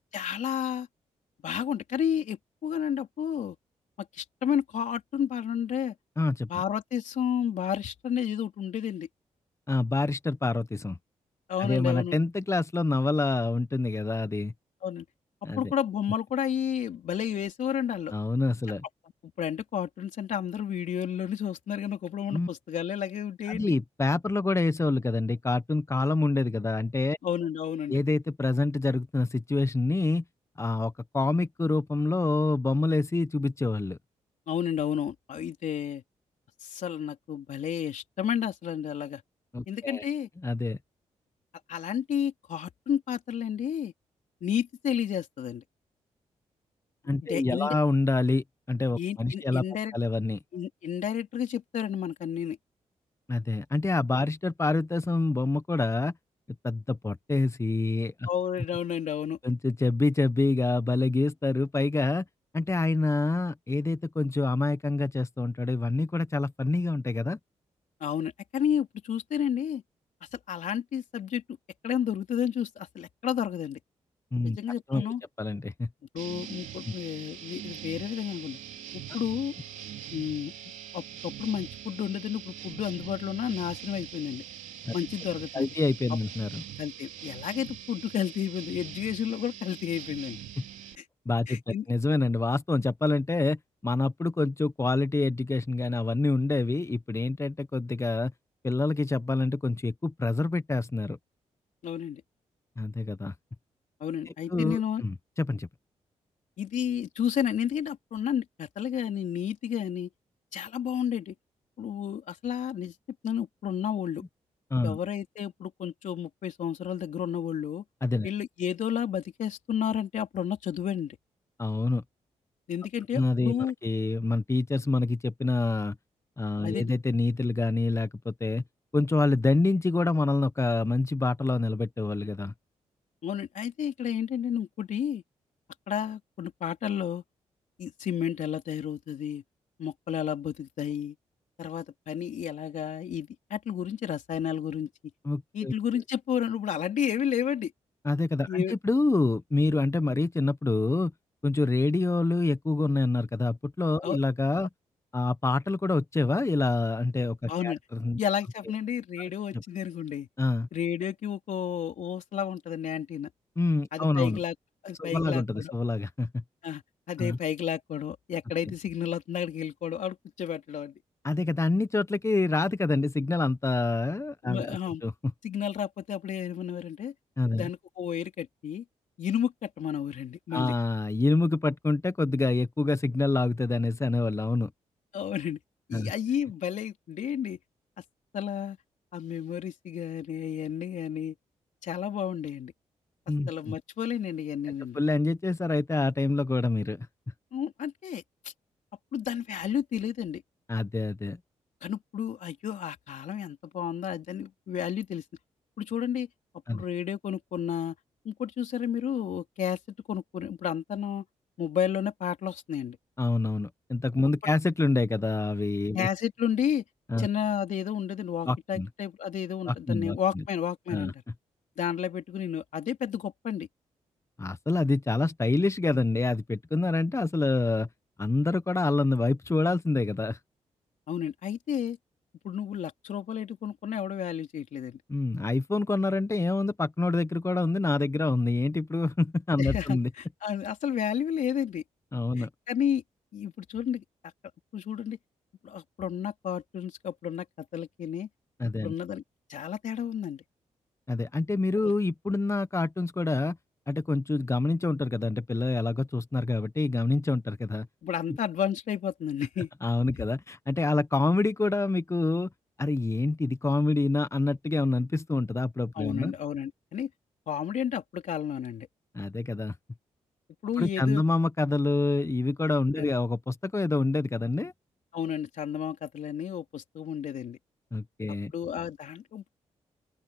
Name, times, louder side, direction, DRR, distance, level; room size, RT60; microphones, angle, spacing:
voice 1, 0.1-0.9 1.4-3.6 4.0-5.9 6.5-9.1 11.5-12.2 14.8-15.1 15.6-18.1 19.4-23.7 27.2-28.0 34.5-36.0 36.6-39.2 39.7-40.3 41.7-43.9 44.4-45.6 47.3-47.7 49.0-49.9 50.5-52.6 58.3-59.4 68.0-69.8 70.3-71.4 71.8-73.8 74.4-75.2 76.1-78.6 78.9-79.5 80.1-80.5 80.9-84.4 84.9-85.7 86.8-90.4 91.0-91.1 91.5-91.8 101.8-102.2 104.0-105.0 106.6-110.1 110.5-111.3 111.8-112.9 113.2-114.2 114.8-117.8 118.2-121.2 122.7-123.7 126.6-126.9 133.2-135.2 135.9-137.2 137.8-139.4 139.8-141.2 141.6-144.9 145.5-147.7 148.5-148.7 154.0-154.2 157.5-157.8 158.2-160.3 160.7-163.3 163.9-164.5 164.8-165.7 166.6-166.8 167.1-170.9 174.4-175.0 175.4-177.1 177.5-178.8 179.2-180.7 185.1-185.6 185.9-187.6 188.3-188.8 189.1-191.4 191.8-192.7 193.5-195.0 197.5-198.5 199.1-200.4 201.8-205.2 205.8-206.3 206.7-208.0 208.2-209.8 210.1-211.2 211.6-213.0 215.9-216.8 217.2-221.2 221.8-223.7 231.1-232.0 232.4-235.0 239.6-241.8 242.4-243.0 243.3-244.0 244.7-245.2 245.6-248.3 248.8-249.2 249.5-250.4 251.8-251.9 258.0-259.7 266.0-267.1 267.5-268.9 270.6-271.2 273.0-273.1 275.1-277.6 278.5-279.5, left 9 dB, 80° left, 3.7 m, -31 dB
voice 2, 6.2-6.5 9.7-11.0 11.6-14.5 15.4-15.6 18.1-18.8 22.3-22.5 23.5-27.2 27.9-30.2 30.6-34.0 39.5-40.0 40.4-40.8 47.1-49.6 49.9-50.4 53.3-56.1 56.6-58.3 59.4-62.2 62.5-67.4 74.3-74.6 74.9-75.1 75.4-75.9 76.9-77.0 84.8-84.9 85.5-86.6 91.3-91.6 91.9-98.3 98.6-101.2 102.8-103.3 104.3-105.7 114.7-115.0 118.0-118.3 121.6-122.0 123.1-126.0 126.4-128.6 128.9-132.5 145.2-145.7 148.0-151.1 151.4-154.7 155.1-158.2 159.2-159.3 160.4-160.7 163.6-164.4 165.0-166.4 167.2-167.4 171.2-175.1 177.4-177.7 180.5-184.7 185.9-186.1 193.3-193.7 194.9-197.1 200.7-201.4 206.7-206.8 213.2-216.1 217.1-217.3 218.5-218.9 219.7-220.4 220.9-221.1 224.4-227.9 228.2-230.4 235.1-240.1 242.1-242.5 248.6-248.9 251.1-253.6 253.9-257.9 259.8-262.5 262.8-266.3 269.1-269.7 270.8-274.7 277.9-278.5, left 3 dB, 20° left, 0.9 m, -27 dB
sound 1, 76.2-91.0, right 10 dB, 85° right, 3.5 m, -42 dB
open air
cardioid pair, 60°, 13 cm